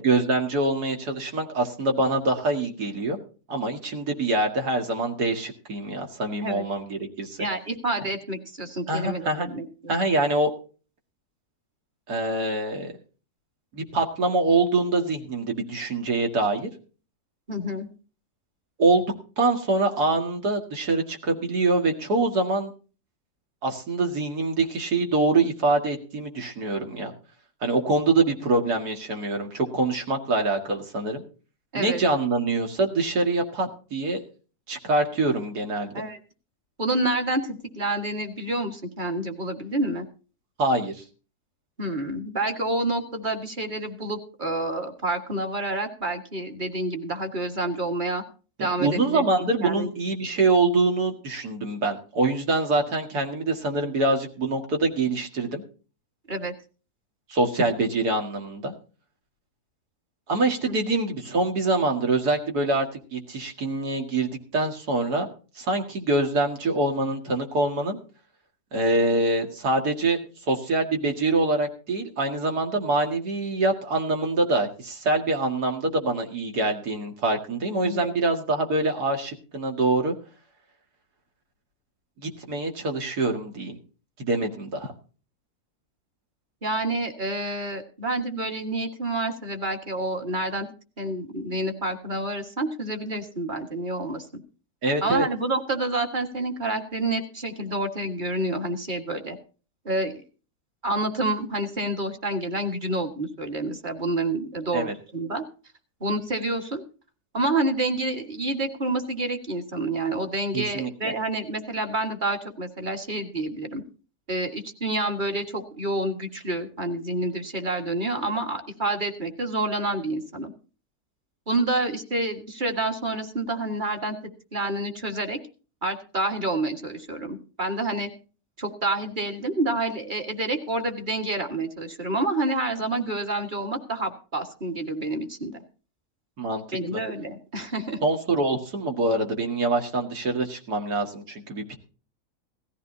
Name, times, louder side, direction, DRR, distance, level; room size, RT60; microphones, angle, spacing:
voice 1, 0.0-3.2 3.5-7.4 8.9-9.5 9.9-10.5 12.1-12.9 13.7-16.7 18.8-22.7 23.6-27.1 27.6-31.2 31.7-34.2 34.7-36.0 40.6-41.0 48.6-55.6 57.3-58.7 60.3-65.3 65.6-68.0 68.7-80.2 82.2-83.8 84.2-84.9 94.8-95.3 104.7-104.9 110.5-111.1 136.4-137.0 138.0-141.8, right 2 dB, 90° right, 4 dB, 2.5 m, -25 dB
voice 2, 7.4-9.9 17.5-17.9 31.7-32.0 35.9-36.2 36.8-40.1 41.8-48.2 48.6-49.9 56.3-56.5 60.7-60.8 77.8-78.1 86.6-90.7 91.0-94.4 95.0-99.4 99.9-100.2 100.8-105.4 106.0-106.8 107.3-113.8 114.3-120.5 121.5-124.2 124.5-125.4 125.8-128.1 128.6-135.6 136.7-138.0, right 2 dB, 30° right, 4 dB, 1.8 m, -28 dB
17.5 x 14.5 x 2.7 m, 0.36 s
omnidirectional pair, 1.6 m